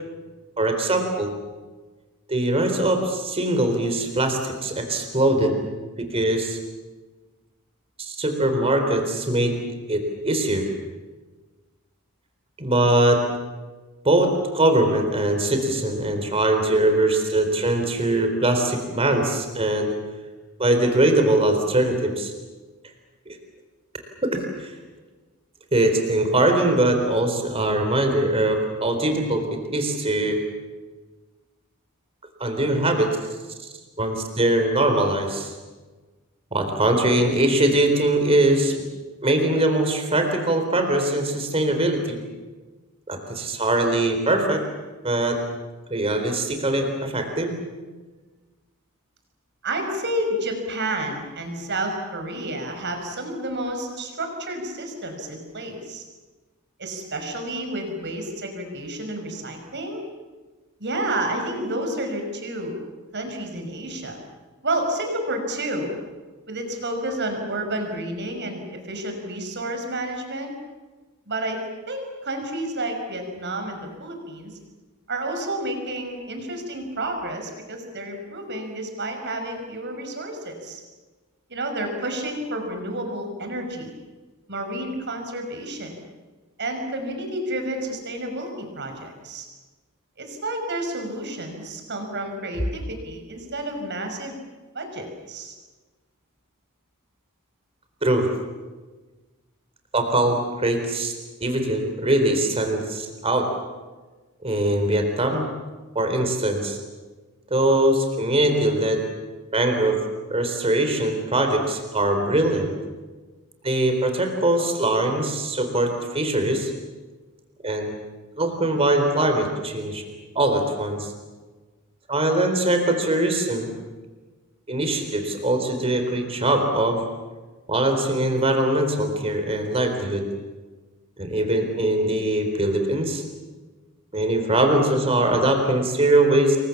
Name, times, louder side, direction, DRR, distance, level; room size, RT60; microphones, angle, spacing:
voice 1, 0.6-1.3 2.3-5.5 6.0-6.6 8.0-9.6 9.9-10.7 12.6-13.2 14.0-19.9 20.6-22.3 23.3-23.4 24.2-24.7 25.7-30.4 32.4-33.2 33.6-35.5 36.5-38.7 39.2-42.2 43.1-44.6 45.0-45.4 45.9-47.6 98.0-98.3 99.9-101.1 101.4-103.5 104.4-105.5 105.9-106.8 107.5-109.0 109.5-110.0 110.3-112.8 113.6-116.7 117.6-117.9 118.4-120.0 120.3-121.1 122.1-123.7 124.7-127.0 127.7-130.3 131.2-133.2 134.1-136.6, right 1 dB, 25° right, 5 dB, 4.1 m, -22 dB
voice 2, 49.6-56.0 56.8-60.0 60.8-62.8 63.1-64.2 64.6-66.0 66.5-70.5 71.3-71.6 71.9-74.5 75.1-80.8 81.5-83.9 84.5-86.0 86.6-89.5 90.2-94.4 94.7-95.5, right 1 dB, 50° right, 5 dB, 5.8 m, -30 dB
29.0 x 23.0 x 7.3 m, 1.3 s
head